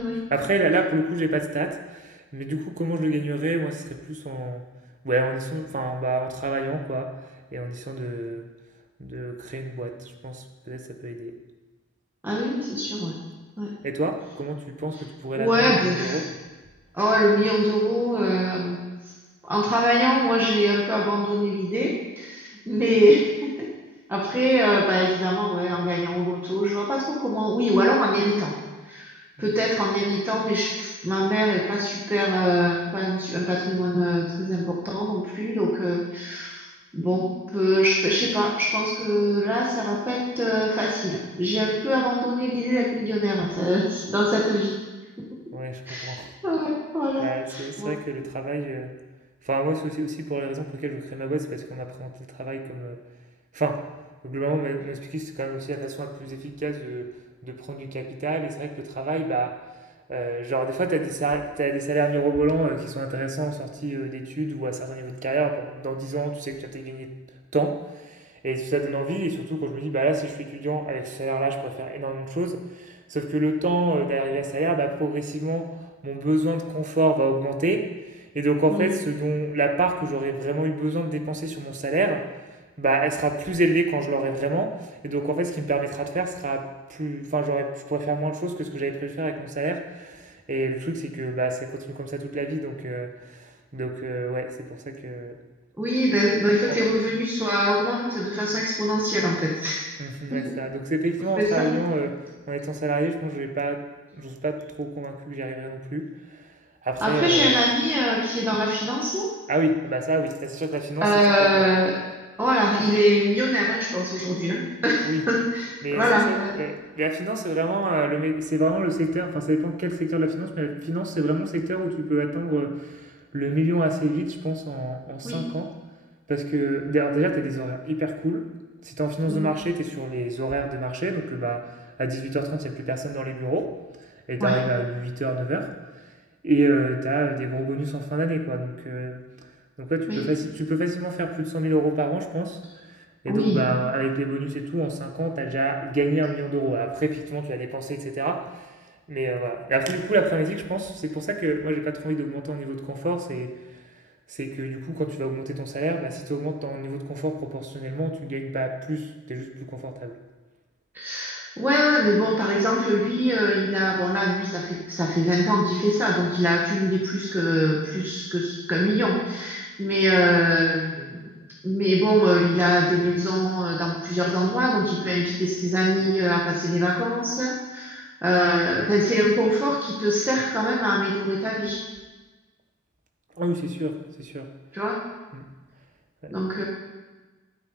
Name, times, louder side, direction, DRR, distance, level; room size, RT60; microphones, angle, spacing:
voice 1, 0.3-4.6 5.0-7.1 7.5-8.4 9.0-11.3 13.8-16.3 29.4-29.5 45.5-46.3 47.2-48.9 49.4-53.0 53.5-53.8 54.2-57.1 57.4-59.6 60.1-67.1 67.5-82.3 82.8-95.4 96.7-96.8 100.0-102.2 102.5-103.8 104.2-106.4 106.8-107.6 109.5-111.1 111.4-111.7 115.0-115.2 115.8-125.7 126.3-128.4 128.8-133.7 134.0-136.1 136.4-139.2 139.8-142.6 142.9-143.0 143.2-148.7 149.1-153.5 154.3-160.2 183.4-184.5 185.3-185.4 186.2-186.3, right 2 dB, 40° right, 6 dB, 1.0 m, -27 dB
voice 2, 12.2-13.2 13.6-13.7 15.3-16.2 16.9-18.8 19.4-23.7 24.1-28.5 28.9-36.7 36.9-44.7 45.9-47.9 78.7-78.9 95.8-99.9 100.3-100.4 101.4-101.7 107.0-109.3 111.0-111.9 112.4-116.6 125.2-125.4 129.3-129.4 134.4-134.6 140.1-140.2 143.3-143.6 160.9-171.3 171.6-181.8 184.7-184.9 186.3-186.6, equal, 10° right, -3 dB, 1.6 m, -23 dB
12.0 x 9.2 x 5.0 m, 1.2 s
head